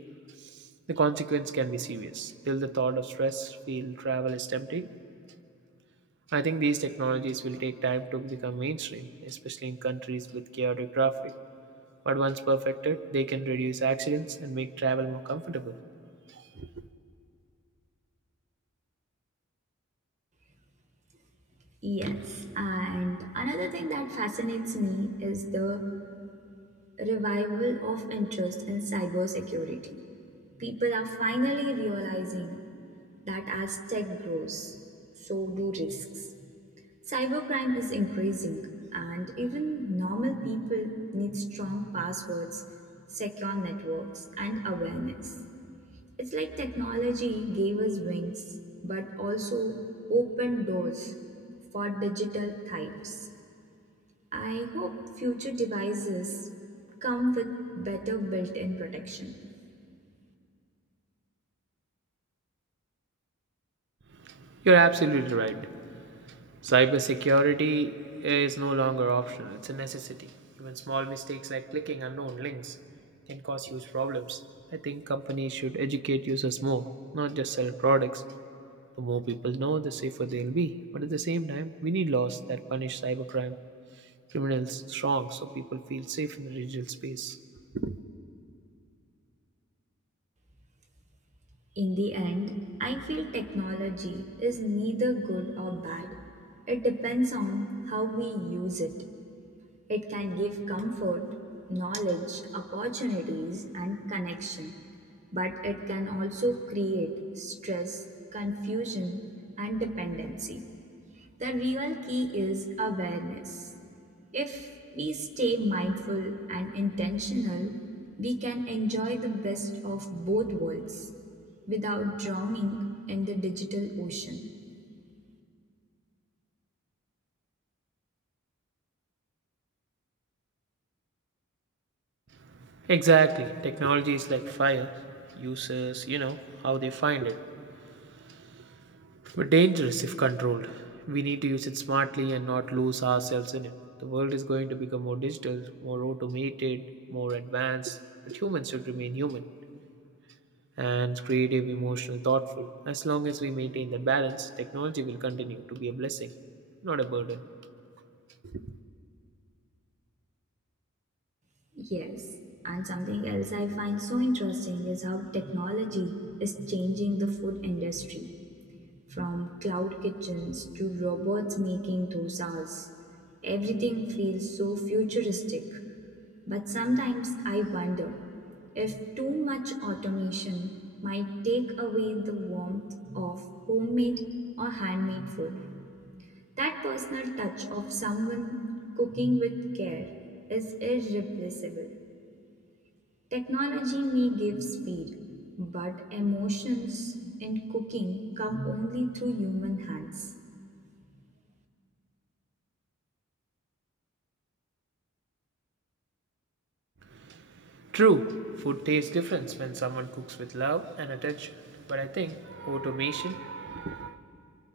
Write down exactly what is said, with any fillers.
The consequence can be serious. Till the thought of stress field travel is tempting, I think these technologies will take time to become mainstream, especially in countries with chaotic traffic. But once perfected, they can reduce accidents and make travel more comfortable. Yes, and another thing that fascinates me is the revival of interest in cybersecurity. People are finally realizing that as tech grows, so do risks. Cybercrime is increasing, and even normal people need strong passwords, secure networks, and awareness. It's like technology gave us wings, but also opened doors for digital thieves. I hope future devices come with better built in protection. You're absolutely right. Cybersecurity is no longer optional, it's a necessity. Even small mistakes like clicking unknown links can cause huge problems. I think companies should educate users more, not just sell products. The more people know, the safer they'll be. But at the same time, we need laws that punish cybercrime criminals strong so people feel safe in the digital space. In the end, I feel technology is neither good or bad. It depends on how we use it. It can give comfort, knowledge, opportunities, and connection, but it can also create stress, confusion, and dependency. The real key is awareness. If we stay mindful and intentional, we can enjoy the best of both worlds without drowning in the digital ocean. Exactly. Technology is like fire. Users, you know, how they find it. But dangerous if controlled. We need to use it smartly and not lose ourselves in it. The world is going to become more digital, more automated, more advanced, but humans should remain human and creative, emotional, thoughtful. As long as we maintain that balance, technology will continue to be a blessing, not a burden. Yes, and something else I find so interesting is how technology is changing the food industry. From cloud kitchens to robots making dosas, everything feels so futuristic. But sometimes I wonder if too much automation might take away the warmth of homemade or handmade food. That personal touch of someone cooking with care is irreplaceable. Technology may give speed, but emotions in cooking come only through human hands. True, food tastes different when someone cooks with love and attention. But I think automation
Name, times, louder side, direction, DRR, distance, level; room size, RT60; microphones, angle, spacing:
voice 1, 0.9-4.9 6.3-11.3 12.1-15.7 16.6-16.7 64.2-66.0 66.3-66.4 66.6-70.3 70.6-72.8 73.3-74.4 74.7-76.9 77.1-78.2 79.0-83.6 84.3-87.4 87.7-88.0 132.8-135.0 135.3-137.4 137.8-138.0 138.2-138.7 139.2-143.7 144.0-146.8 147.1-148.0 148.3-149.4 150.8-156.3 156.8-157.4 158.5-158.6 207.1-207.4 207.8-214.2, right 4 dB, 60° right, 13 dB, 0.6 m, -29 dB
voice 2, 21.8-25.8 27.0-30.0 30.6-32.6 33.2-34.8 35.2-36.0 37.1-38.6 38.9-42.6 43.1-45.2 46.2-48.3 48.8-49.7 50.1-51.1 51.7-53.2 54.3-56.3 57.0-59.3 91.8-96.2 96.7-98.9 99.9-101.2 101.7-104.7 105.3-107.1 107.4-108.0 108.3-109.2 109.6-110.6 111.4-113.7 114.3-117.7 118.2-121.1 121.7-124.5 161.7-162.2 162.6-166.1 166.4-168.3 169.1-172.9 173.4-175.8 176.5-178.1 178.7-180.7 181.0-184.1 184.6-185.8 186.2-186.3 186.6-188.6 189.0-190.1 190.5-191.9 193.3-200.2, right 1 dB, 35° right, 6 dB, 1.3 m, -31 dB
27.5 x 25.5 x 4.2 m, 2.6 s
head